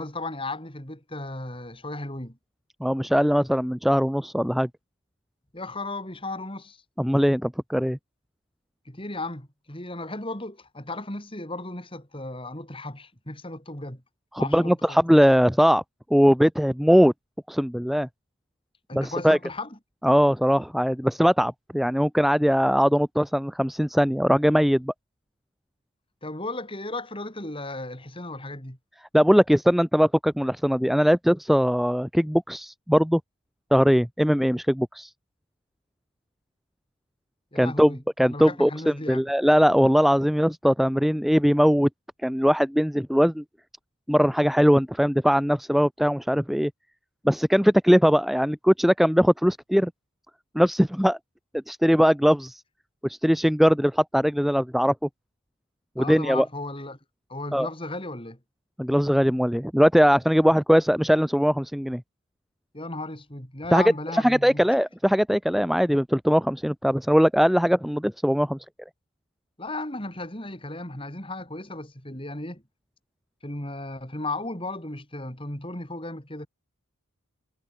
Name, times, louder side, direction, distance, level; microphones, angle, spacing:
voice 1, 0.0-2.4 5.5-6.8 8.9-14.0 14.4-15.0 18.9-19.8 26.2-28.8 37.5-38.0 38.3-39.3 56.0-57.0 57.3-58.4 62.7-64.6 69.6-72.6 73.4-76.5, left 2 dB, 25° left, 4.1 m, -35 dB
voice 2, 2.8-4.7 7.0-8.0 14.3-15.8 16.1-17.1 17.5-18.1 19.0-19.4 20.0-24.9 29.1-33.2 33.7-35.1 37.6-37.9 38.2-41.9 42.2-43.4 44.1-46.7 47.2-49.9 50.5-51.2 51.7-52.6 53.0-55.1 56.0-56.5 57.5-57.7 58.8-62.0 63.7-63.8 64.1-68.6, equal, ahead, 0.7 m, -20 dB
head